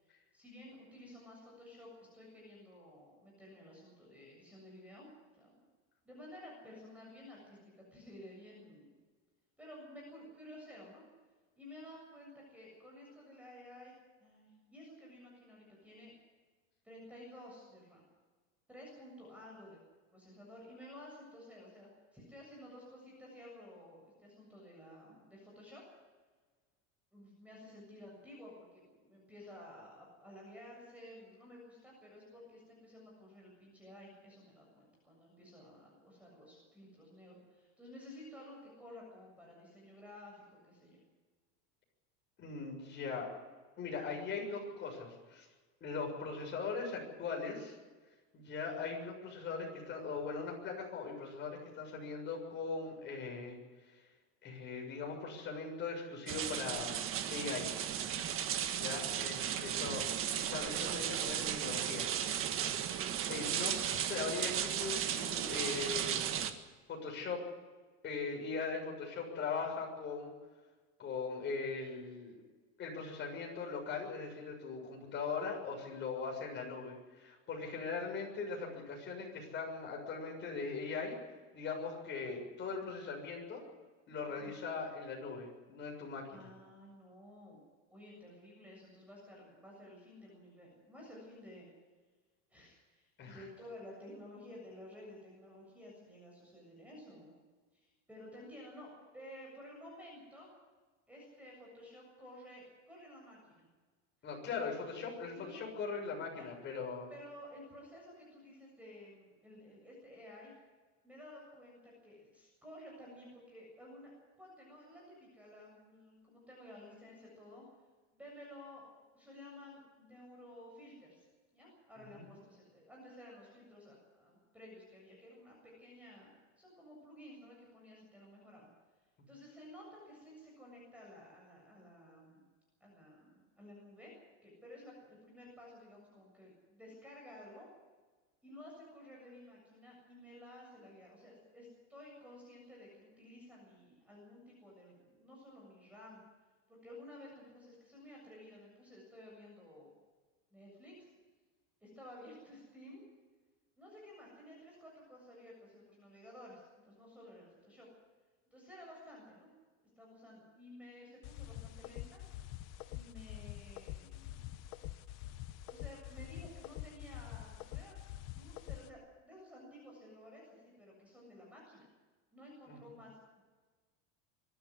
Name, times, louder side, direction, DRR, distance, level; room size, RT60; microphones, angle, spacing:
voice 1, 0.0-5.6 6.0-8.9 9.6-11.0 11.6-16.1 16.8-18.1 18.7-19.8 20.1-25.8 27.1-41.0 62.8-63.3 84.4-84.5 86.3-87.6 87.9-91.7 92.5-97.3 97.7-100.5 101.1-103.7 105.3-105.7 106.4-106.5 107.1-110.5 111.0-117.6 118.1-118.9 119.1-121.3 121.5-126.3 126.6-128.7 129.3-132.4 132.8-134.1 134.4-137.7 138.4-146.2 146.7-149.9 150.5-151.1 151.8-153.0 153.8-157.9 158.5-159.5 160.0-162.2 162.9-164.8 165.7-168.0 168.3-171.9 172.3-173.4, left 1 dB, 5° right, -2 dB, 7.3 m, -54 dB
voice 2, 42.4-43.3 43.8-45.5 45.8-47.8 48.3-53.6 53.9-54.0 54.4-57.0 57.3-57.7 58.7-60.1 60.4-62.1 63.3-66.3 66.9-67.4 68.0-70.3 71.0-72.4 72.8-81.2 81.5-83.6 84.1-86.3 93.2-93.4 104.2-107.1 122.1-122.3 172.7-172.8, left 4 dB, 30° left, 1 dB, 6.9 m, -40 dB
sound 1, 56.3-66.5, right 9 dB, 35° right, 1.7 m, -35 dB
sound 2, 161.2-168.9, left 14 dB, 45° left, 1.0 m, -46 dB
24.0 x 12.5 x 10.0 m, 1.3 s
supercardioid pair, 150°, 37 cm